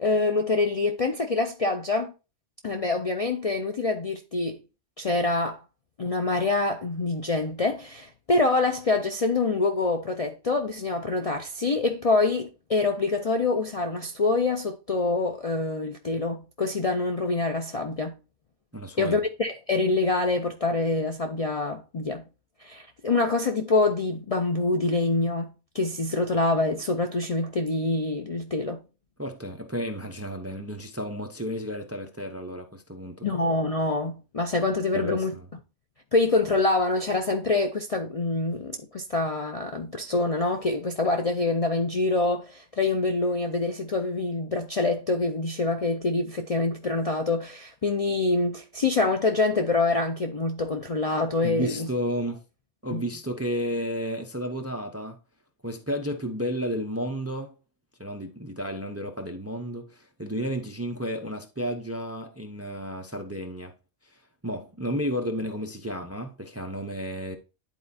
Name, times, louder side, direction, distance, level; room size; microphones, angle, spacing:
voice 1, 0.0-2.1 2.6-4.6 5.0-5.6 6.0-18.2 19.0-22.2 22.6-28.8 33.2-35.3 36.1-51.9 52.9-53.0, left 3 dB, 45° left, 0.5 m, -25 dB
voice 2, 18.7-19.2 29.2-33.3 34.9-35.5 51.4-52.4 52.8-55.2 55.6-57.5 58.0-63.7 64.4-67.4, equal, 15° right, 0.5 m, -32 dB
10.5 x 4.3 x 2.7 m
omnidirectional pair, 1.2 m